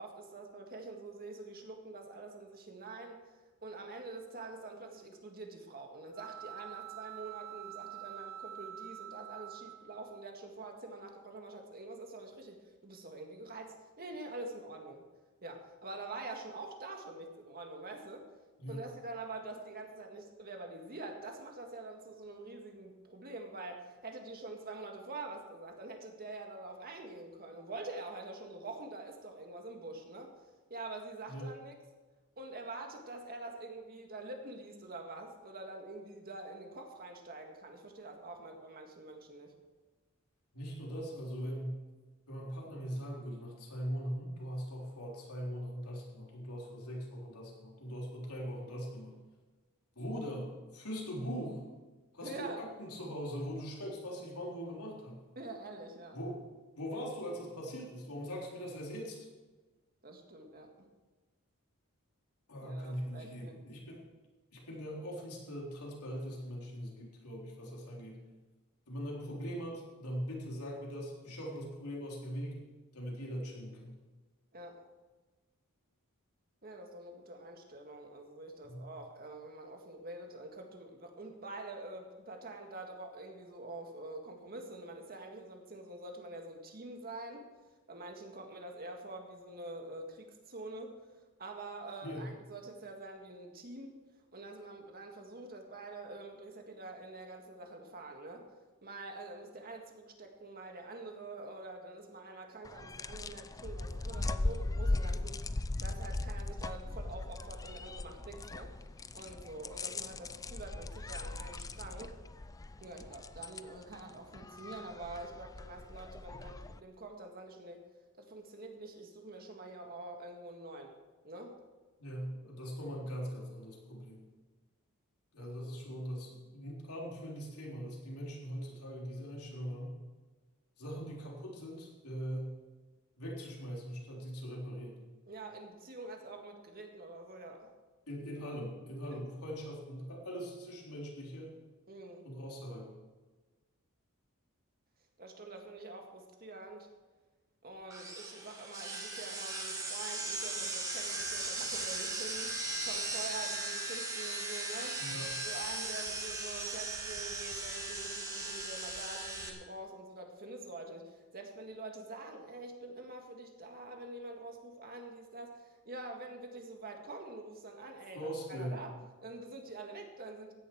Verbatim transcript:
Oft ist das bei Pärchen so, sehe ich so, die schlucken das alles in sich hinein und am Ende des Tages dann plötzlich explodiert die Frau. Und dann sagt die einem nach zwei Monaten, sagt die dann meinem Kumpel dies und da ist alles schief gelaufen und der hat schon vorher zehnmal nachgefragt, hör mal Schatz, irgendwas ist doch nicht richtig, du bist doch irgendwie gereizt. Nee, nee, alles in Ordnung. Ja, aber da war ja schon auch da schon nichts in Ordnung, weißt du? Und dass sie dann aber das die ganze Zeit nicht verbalisiert, das macht das ja dann zu so einem riesigen Problem, weil hätte die schon zwei Monate vorher was gesagt, dann hätte der ja darauf eingehen können. Und wollte er auch, hätte er schon gerochen, da ist doch irgendwas im Busch, ne? Ja, aber sie sagt dann nichts und erwartet, dass er das irgendwie da Lippen liest oder was, oder dann irgendwie da in den Kopf reinsteigen kann. Ich verstehe das auch bei manchen Menschen nicht. Nicht nur das, also wenn, wenn mein Partner mir sagen würde, nach zwei Monaten, du hast doch vor zwei Monaten das gemacht und du hast vor sechs Wochen das gemacht und du hast vor drei Wochen das gemacht. Bruder, führst du Buch? Hast ja. du Akten zu Hause, wo du schreibst, was ich wann wo gemacht habe? Ja, ehrlich, ja. Wo, wo warst du, als das passiert ist? Warum sagst du mir das erst jetzt? Das stimmt, ja. Aber ja, kann ich mir nicht geben. Ich bin, ich bin der offenste, transparenteste Mensch, den es gibt, glaube ich, was das angeht. Wenn man ein Problem hat, dann bitte sag mir das. Ich schaffe das Problem aus dem Weg, damit jeder chillen kann. Ja. Ja, das ist doch eine gute Einstellung. Also sehe ich das auch. Äh, wenn man offen redet, dann könnte und beide äh, Parteien da irgendwie so auf äh, Kompromisse. Und man ist ja eigentlich in so einer Beziehung, so sollte man ja so ein Team sein. Bei manchen kommt mir das eher vor wie so eine äh, Kriegszone. Aber äh, ja. eigentlich sollte es ja sein wie ein Team. Und dann, man dann versucht, dass beide äh, ist ja wieder in der ganzen Sache gefahren. Ne? Mal also muss der eine zurückstecken, mal der andere, oder dann ist mal einer krank, dann ist der andere mehr tun, oder so groß und ganzen, dass halt keiner sich da voll aufopfert und der andere macht nichts mehr. Und so. Und dass man halt das Gefühl hat, man zieht da an einen Strang. Ja, ich glaube, dann kann das auch funktionieren, aber ich glaube, die meisten Leute, wenn dann ein Problem kommt, dann sagen die schon, nee, das funktioniert nicht, ich suche mir schon mal hier auch irgendwo einen neuen. Ne? Ja, das ist nochmal ein ganz, ganz anderes Problem. Ja, das ist schon das ein abendfüllendes Thema, dass die Menschen heutzutage diese Einstellung haben, Sachen, die kaputt sind, äh, wegzuschmeißen, statt sie zu reparieren. Ja, in Beziehung als auch mit Geräten oder so, ja. In, in allem, in allem, Freundschaften, alles Zwischenmenschliche mhm. und außerhalb. Das stimmt, das finde ich auch frustrierend. Und ich sage immer, ich suche ja immer meinen Freund, ich glaube, das kenne ich nicht, das hat mir nicht hin, vom Feuer, die Kisten und so, ne? Ja. So einen, der mit dir so Selbstbild geht, der mal da ist, den du brauchst und so, das findest du heute nicht. Selbst wenn die Leute sagen, ey, ich bin immer für dich da, wenn jemand rausruft an, dies, das. Ja, wenn wirklich so weit kommt und du rufst dann an, ey, dann ist keiner da, dann sind die alle weg, dann sind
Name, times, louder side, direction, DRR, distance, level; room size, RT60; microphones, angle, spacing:
voice 1, 0.0-3.2 3.6-15.0 15.4-18.3 18.7-30.3 30.7-31.7 32.4-39.5 52.2-52.6 55.4-56.2 60.0-60.7 62.6-63.6 74.5-74.9 76.6-87.5 87.9-91.0 91.4-94.0 94.3-98.5 98.8-105.4 105.8-108.7 109.1-112.2 112.8-117.9 118.2-121.0 121.2-121.6 125.4-125.5 135.3-137.7 139.1-139.2 141.9-142.3 145.2-146.9 147.6-155.0 155.4-168.9 169.2-170.5, right 2 dB, 45° right, 3 dB, 1.9 m, -46 dB
sound 1, 6.1-10.2, right 12 dB, 65° right, 0.6 m, -46 dB
voice 2, 40.5-41.8 42.3-49.2 50.0-51.6 52.1-55.2 56.1-56.4 56.7-59.3 62.5-64.0 64.5-68.2 68.9-72.5 72.9-73.9 78.6-78.9 92.0-92.3 116.3-116.4 122.0-124.2 125.3-129.9 130.8-132.5 133.2-135.0 138.1-141.5 142.2-142.9 155.0-155.4 168.1-168.8, equal, 85° left, -2 dB, 3.8 m, -41 dB
sound 2, 102.6-116.8, left 2 dB, 15° left, 0.4 m, -39 dB
sound 3, 147.9-159.5, right 2 dB, 15° right, 1.7 m, -38 dB
15.5 x 11.0 x 4.7 m, 1.2 s
head